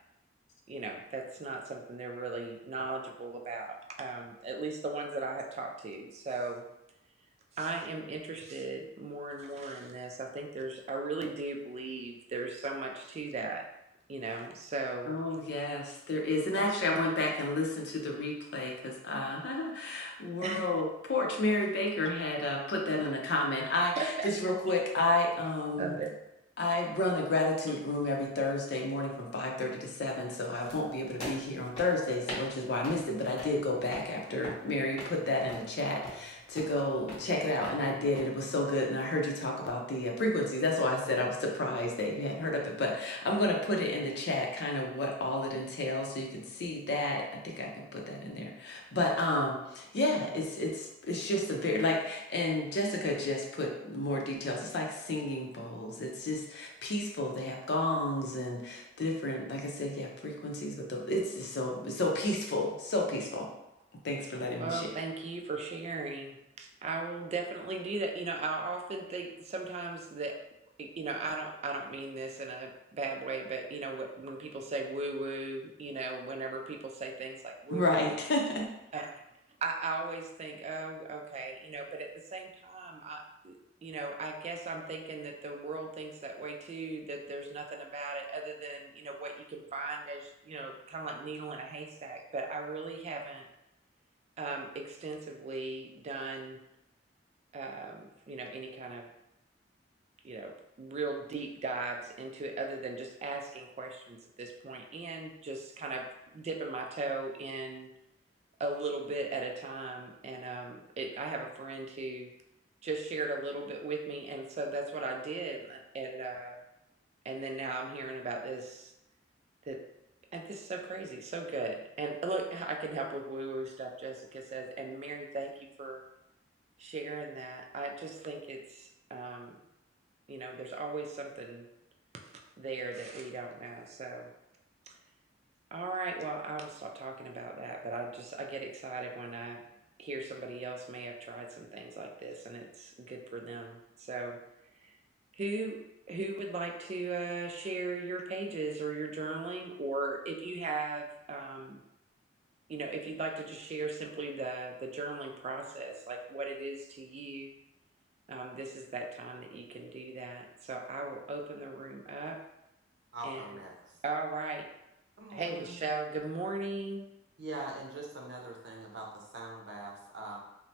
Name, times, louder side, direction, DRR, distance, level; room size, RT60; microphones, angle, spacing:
voice 1, 0.7-6.6 7.6-13.7 14.1-15.1 16.5-17.0 20.4-20.7 24.0-24.3 25.8-26.2 64.6-70.4 70.8-78.2 78.9-79.1 79.6-93.5 94.4-96.6 97.5-99.1 100.2-107.9 108.6-112.3 112.8-116.6 117.2-118.9 119.7-119.8 120.3-126.0 126.8-129.5 130.3-131.7 132.2-134.3 134.9-135.0 135.7-139.6 140.0-144.4 145.3-145.8 146.1-151.8 152.7-157.5 158.3-162.4 163.2-163.6 164.0-164.7 165.3-167.1, right 3 dB, 35° right, 3 dB, 0.3 m, -38 dB
voice 2, 15.1-25.9 26.6-63.5 64.0-64.9 77.7-78.7, left 2 dB, 65° left, 1 dB, 0.5 m, -31 dB
sound 1, 30.7-38.2, equal, 35° left, 0.8 m, -44 dB
voice 3, 163.1-163.7 165.2-165.6 167.4-170.4, right 2 dB, 75° right, 0 dB, 0.6 m, -42 dB
3.1 x 2.0 x 2.7 m, 0.88 s
head